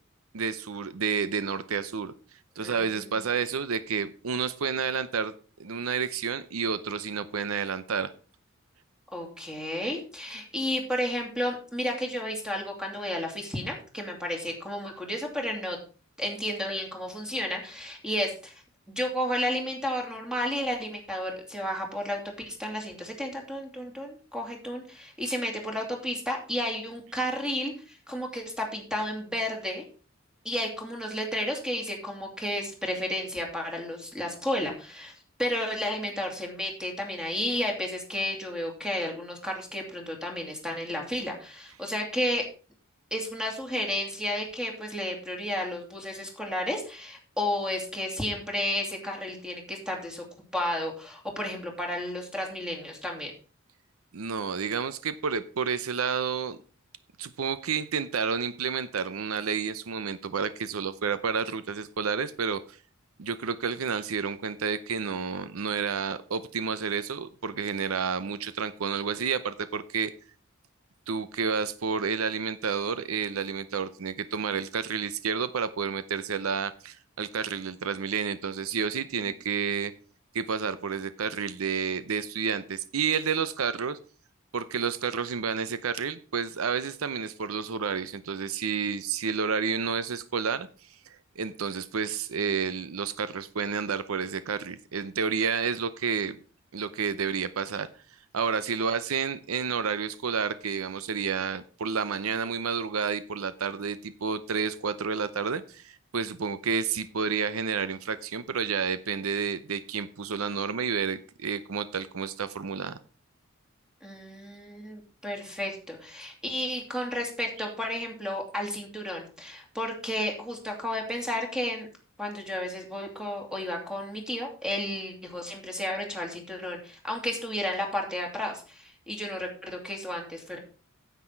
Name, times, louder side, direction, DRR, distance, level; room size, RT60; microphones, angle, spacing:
voice 1, 0.3-2.1 2.6-5.3 5.6-8.1 54.1-56.6 57.2-62.6 63.2-70.1 71.1-79.9 80.3-84.0 84.5-90.7 91.1-96.4 96.7-97.9 98.3-113.0, right 6 dB, 80° right, 14 dB, 0.6 m, -30 dB
voice 2, 2.6-3.2 9.1-15.8 16.2-18.6 18.9-22.2 22.5-29.9 30.4-35.1 35.4-42.5 43.1-50.2 50.5-53.3 79.2-79.3 114.0-121.9 122.2-130.6, left 1 dB, 5° right, 1 dB, 2.7 m, -32 dB
9.6 x 8.3 x 4.5 m, 0.38 s
head